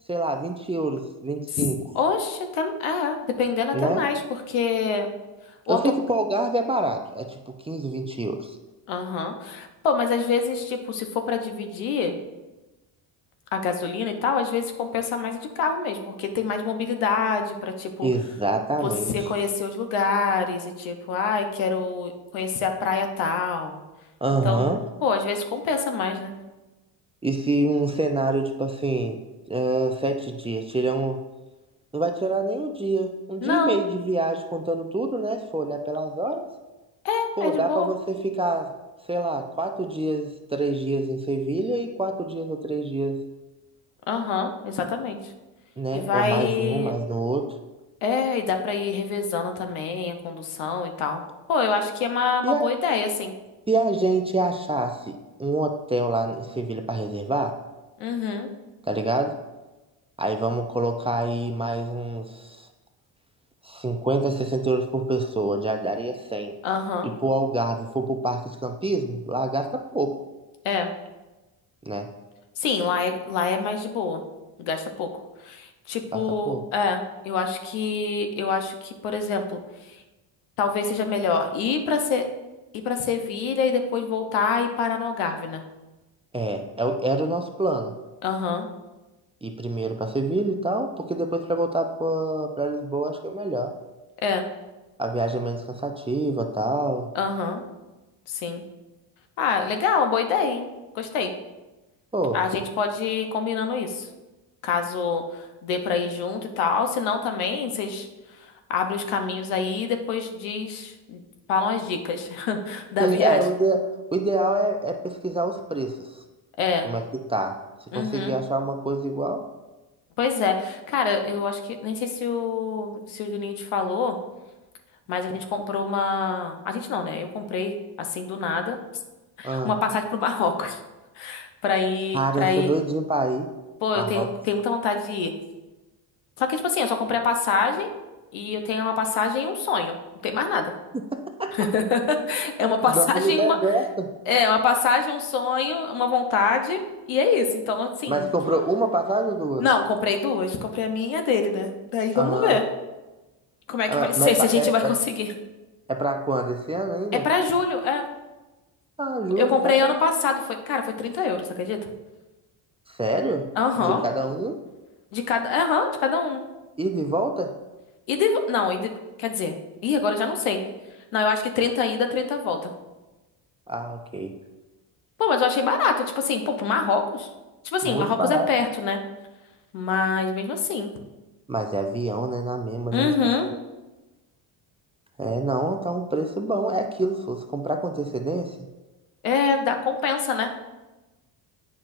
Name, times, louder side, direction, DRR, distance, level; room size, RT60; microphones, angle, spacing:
voice 1, 0.1-1.8 3.7-4.0 5.7-8.6 18.0-19.1 24.2-24.8 27.2-29.2 29.5-31.2 31.9-36.5 37.4-38.7 39.1-43.2 45.8-47.6 52.4-52.7 53.7-57.5 58.9-59.4 60.2-62.7 63.6-66.5 67.0-70.2 71.9-72.1 76.1-76.2 76.5-76.6 86.3-87.9 89.4-93.7 95.0-97.1 102.1-102.4 113.0-113.8 114.1-116.0 116.8-117.0 117.3-117.6 117.9-119.4 129.4-129.7 132.1-133.5 134.0-134.3 141.1-141.5 142.9-144.1 148.1-149.6 152.1-152.6 153.9-154.9 155.9-157.3 159.0-160.0 162.9-163.5 163.8-164.6 166.8-167.6 173.7-174.3 177.8-178.5 181.5-183.1 185.2-188.6, right 2 dB, 10° right, 5 dB, 0.5 m, -26 dB
voice 2, 1.9-4.2 4.5-5.1 5.7-5.8 8.9-12.2 13.5-18.1 18.8-23.8 24.4-24.7 25.0-26.3 33.4-33.8 37.0-37.9 44.1-45.2 45.9-46.9 48.0-51.2 51.5-53.3 58.0-58.5 66.6-67.1 70.6-70.9 72.6-74.2 74.6-75.1 75.4-79.6 80.6-82.3 82.7-85.6 88.2-88.7 94.2-94.5 97.1-97.6 98.3-98.6 99.4-100.7 100.9-101.3 102.3-104.1 104.6-108.1 108.7-111.2 111.5-113.4 116.6-116.9 117.9-118.4 120.2-124.2 125.1-128.8 129.4-130.8 131.2-132.7 133.8-135.3 136.4-137.9 138.3-140.0 140.2-140.7 141.5-143.6 144.3-146.8 147.1-148.3 149.6-152.6 153.7-155.3 157.2-158.1 159.4-161.8 163.6-164.0 165.1-166.4 168.1-168.9 169.2-169.6 169.8-170.6 171.1-172.7 175.2-177.3 177.7-179.0 179.7-180.9 182.9-183.5 189.2-190.5, left 5 dB, 85° left, 6 dB, 0.9 m, -25 dB
8.4 x 6.0 x 2.6 m, 1.1 s
supercardioid pair, 85°, 50 cm